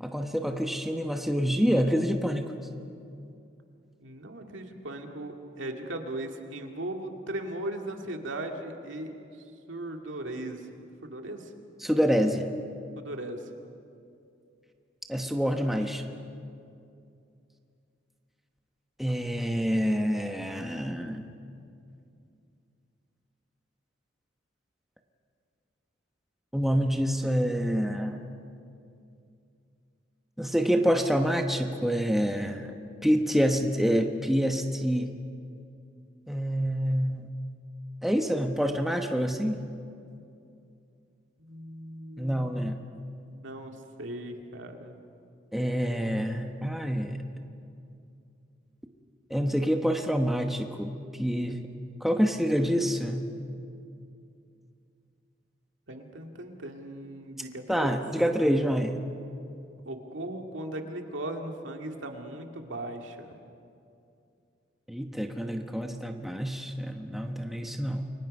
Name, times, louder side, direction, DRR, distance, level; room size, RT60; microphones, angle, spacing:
voice 1, 0.0-2.6 11.8-12.5 15.1-16.0 19.0-21.3 26.5-28.3 30.4-32.7 33.0-35.1 36.3-37.3 38.0-39.6 42.2-42.8 45.5-47.2 49.3-51.6 52.0-53.3 57.7-59.0 64.9-68.1, equal, ahead, 4 dB, 1.0 m, -27 dB
voice 2, 4.0-9.1 9.7-10.7 11.0-11.5 13.0-13.4 15.2-15.3 15.6-15.7 41.4-42.7 43.4-44.9 55.9-58.0 59.8-63.3, right 1 dB, 80° right, 3 dB, 2.2 m, -38 dB
29.5 x 23.5 x 5.4 m, 2.5 s
head